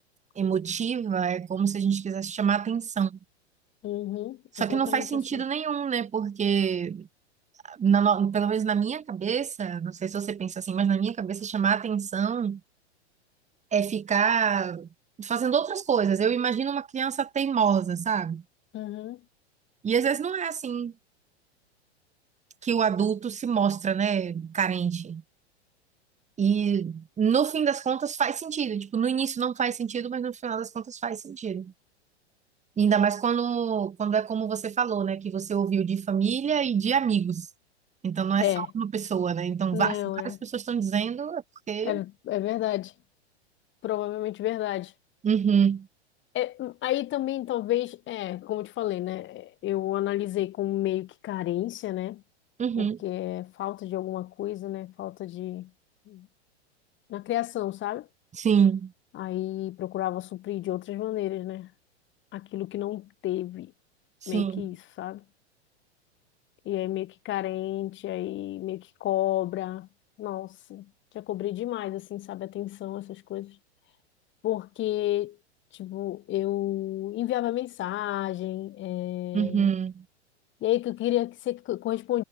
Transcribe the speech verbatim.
emotiva, é como se a gente quisesse chamar atenção. Uhum, Só que não faz exatamente assim. sentido nenhum, né? Porque, na no- pelo menos na minha cabeça, não sei se você pensa assim, mas na minha cabeça, chamar atenção é ficar fazendo outras coisas. Eu imagino uma criança teimosa, sabe? Uhum, E às vezes não é assim que o adulto se mostra, né, carente. E no fim das contas faz sentido. Tipo, no início não faz sentido, mas no final das contas faz sentido. Ainda mais quando, quando é como você falou, né? Que você ouviu de família e de amigos. Então não é só é, uma pessoa, né? Então va- se não, várias é, pessoas estão dizendo é porque. é, é verdade. Provavelmente verdade. Uhum, É, aí também, talvez, é, como eu te falei, né? Eu analisei como meio que carência, né? uhum, Porque é falta de alguma coisa, né? Falta de. Na criação, sabe? sim, Aí procurava suprir de outras maneiras, né? Aquilo que não teve, meio que sim, isso, sabe? E aí meio que carente, aí meio que cobra. Nossa, já cobrei demais, assim, sabe? Atenção, essas coisas. Porque, tipo, eu enviava mensagem, é, uhum, e aí que eu queria que você correspondesse.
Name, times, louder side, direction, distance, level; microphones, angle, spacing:
voice 1, 0.4-3.2 4.5-7.1 7.7-12.6 13.7-14.9 15.2-18.4 19.8-20.9 22.6-25.2 26.4-31.7 32.8-37.5 38.0-40.0 40.2-42.0 45.2-45.9 52.6-53.0 58.4-58.9 64.2-64.7 79.3-80.0, right 7 dB, 20° right, 4.9 m, -26 dB
voice 2, 3.8-4.4 4.7-5.1 5.3-5.4 18.7-19.2 38.4-38.7 39.7-40.4 41.8-42.9 43.8-44.9 46.3-52.2 52.8-55.7 56.1-56.3 57.1-58.1 59.1-61.7 62.3-63.7 64.3-65.2 66.6-69.9 70.2-70.9 71.1-73.6 74.4-75.4 75.7-79.7 80.6-82.2, left 14 dB, 35° left, 6.2 m, -31 dB
hypercardioid pair, 105°, 34 cm